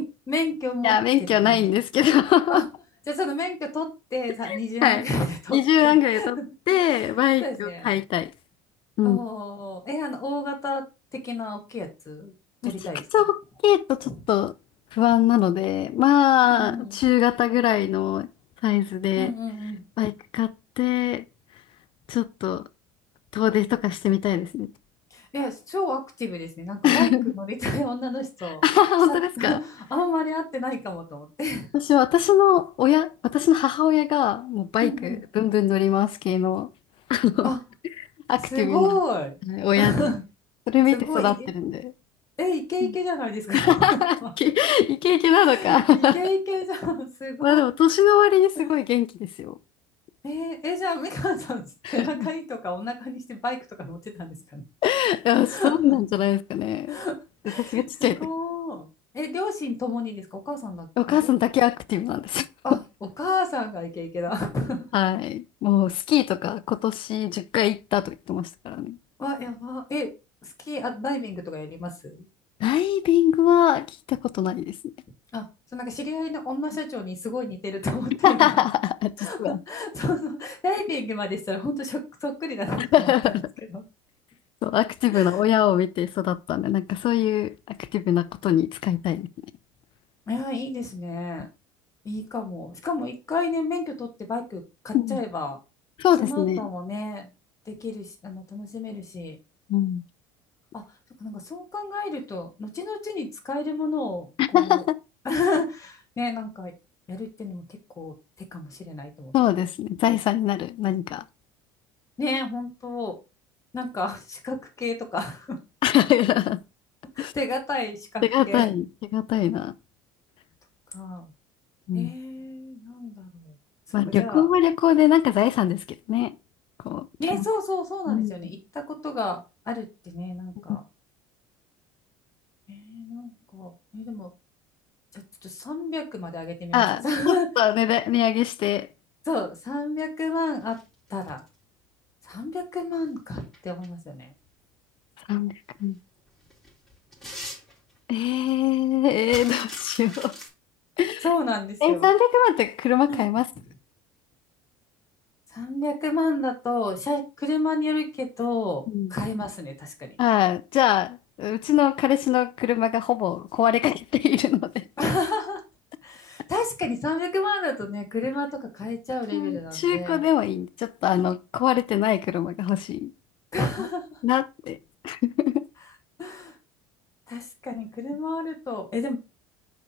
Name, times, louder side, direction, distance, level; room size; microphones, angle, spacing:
voice 1, 0.0-0.9 1.2-1.6 2.5-2.6 3.1-5.6 5.8-6.5 6.9-7.1 7.4-8.0 9.0-10.8 11.1-12.3 12.6-13.0 14.1-14.2 16.5-17.0 19.2-19.8 25.1-28.6 29.1-31.7 34.8-35.2 37.4-37.6 38.5-39.4 39.8-40.2 40.9-41.5 42.4-44.3 45.4-47.7 48.6-48.7 50.2-51.6 51.9-54.6 55.4-56.0 56.9-57.2 57.4-58.9 59.1-61.3 62.6-62.8 63.2-64.8 69.2-70.1 70.4-72.3 75.3-75.5 75.7-78.6 79.2-83.4 83.7-83.8 85.1-85.4 90.3-91.5 92.1-95.6 96.2-97.3 97.7-99.4 100.7-100.8 101.2-104.3 104.5-104.8 105.2-106.7 107.1-107.6 108.0-108.1 108.5-109.3 112.2-113.1 113.7-115.6 117.2-118.7 120.9-121.3 121.9-123.5 123.9-124.4 127.2-130.8 132.7-134.3 135.1-137.5 139.3-140.8 141.1-141.4 142.2-144.3 151.2-152.1 153.1-153.2 155.5-160.2 165.0-165.6 166.0-170.3 173.5-174.2 176.2-176.6 177.3-179.2, left 3 dB, 30° left, 2.1 m, -30 dB
voice 2, 0.8-2.6 4.4-5.1 5.5-6.4 6.7-8.3 9.0-9.2 12.6-12.7 13.1-14.5 14.9-18.3 18.6-19.3 20.0-20.5 20.8-21.2 22.1-22.6 23.3-24.7 26.8-27.3 28.6-29.6 31.7-36.7 37.1-37.5 38.3-39.0 39.5-40.1 40.7-41.9 42.8-43.0 43.5-46.2 47.4-49.1 49.4-49.5 51.8-52.3 54.8-57.0 57.6-58.2 61.0-62.5 64.9-69.0 72.6-74.7 78.2-79.6 82.8-83.4 84.6-87.5 87.9-89.3 94.9-95.2 96.0-96.7 99.7-100.0 104.4-105.0 109.3-111.2 115.8-116.6 117.2-117.3 118.2-118.8 119.1-119.7 121.9-122.1 123.9-125.8 126.1-126.3 126.8-127.1 127.3-127.4 128.1-128.3 136.7-138.9 145.3-145.5 145.8-146.0 148.1-150.3 151.0-151.2 151.8-153.5 158.9-159.1 160.2-164.8 169.3-173.1 173.8-173.9 174.2-174.8 175.0-175.6, left 12 dB, 50° left, 0.5 m, -22 dB
sound 1, 140.6-141.5 143.2-143.9 144.4-144.5 145.8-145.9 146.3-148.1 148.5-148.6 148.8-150.5, left 1 dB, 5° left, 3.7 m, -40 dB
5.0 x 5.0 x 4.6 m
hypercardioid pair, 75°, 11 cm